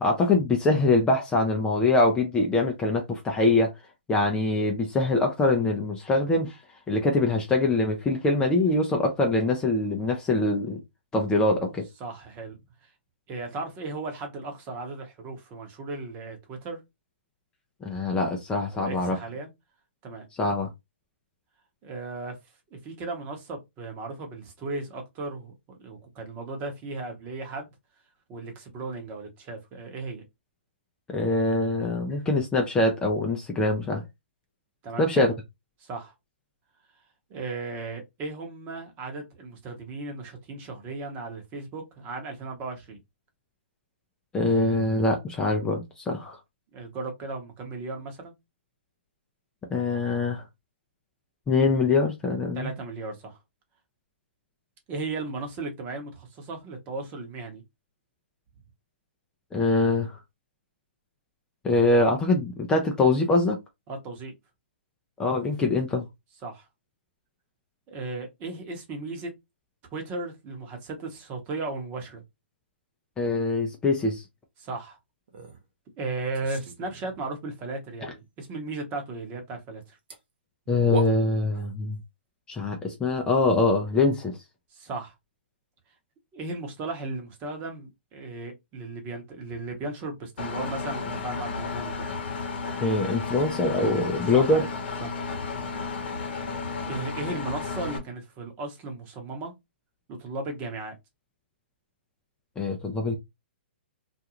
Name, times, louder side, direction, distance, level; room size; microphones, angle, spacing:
voice 1, 0.0-3.7 4.1-6.6 6.9-10.8 11.1-11.8 17.8-19.2 20.4-20.7 31.1-34.0 35.0-35.3 44.3-46.4 49.7-50.4 51.5-52.7 59.5-60.2 61.6-63.6 65.2-66.1 73.2-74.2 80.7-82.0 82.5-84.4 92.8-94.6 102.6-103.2, left 2 dB, 15° left, 0.5 m, -23 dB
voice 2, 12.0-12.9 13.3-16.8 18.7-19.5 20.0-20.2 21.8-22.4 22.7-27.7 28.3-30.2 34.8-35.3 35.8-36.1 37.3-43.0 46.7-48.3 52.5-53.4 54.9-57.6 63.9-64.3 66.4-66.7 67.9-69.3 69.9-72.2 74.6-75.0 76.0-80.0 84.7-85.1 86.3-92.1 94.3-94.7 95.0-95.2 96.8-99.5 100.1-100.9, right 3 dB, 30° right, 0.9 m, -36 dB
sound 1, 75.3-75.6 76.2-77.2 79.8-79.9 80.1-80.2 80.7-81.7, right 3 dB, 60° right, 1.0 m, -37 dB
Engine, 90.4-98.0, left 4 dB, 60° left, 0.8 m, -33 dB
2.5 x 2.2 x 2.9 m
hypercardioid pair, 135°, 6 cm